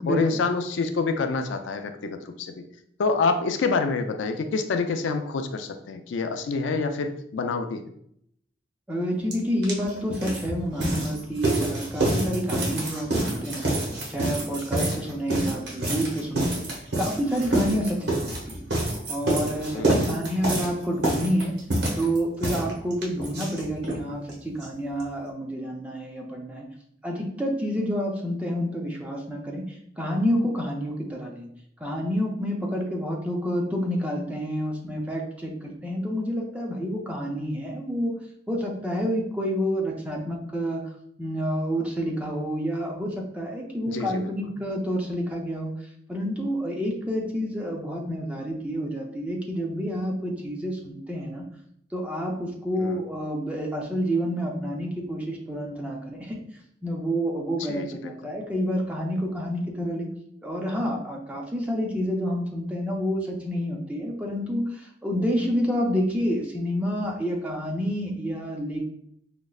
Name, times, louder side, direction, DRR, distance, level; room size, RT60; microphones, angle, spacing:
voice 1, 0.1-2.5 3.0-7.8 14.8-15.1 19.7-20.3 43.9-44.3 52.8-53.0 57.7-58.3, left 4 dB, 85° left, 7 dB, 0.4 m, -27 dB
voice 2, 8.9-13.8 14.1-16.6 17.0-18.7 19.1-21.7 21.9-26.7 27.0-31.5 31.8-38.2 38.5-40.9 41.2-45.7 46.1-51.5 51.9-56.4 56.8-60.1 60.4-68.8, equal, 10° right, -1 dB, 0.5 m, -29 dB
sound 1, 9.3-9.4 9.6-24.0 24.3-24.4 24.6-24.7 25.0-25.1, right 1 dB, 65° right, 0.9 m, -27 dB
5.0 x 2.0 x 2.3 m, 0.70 s
head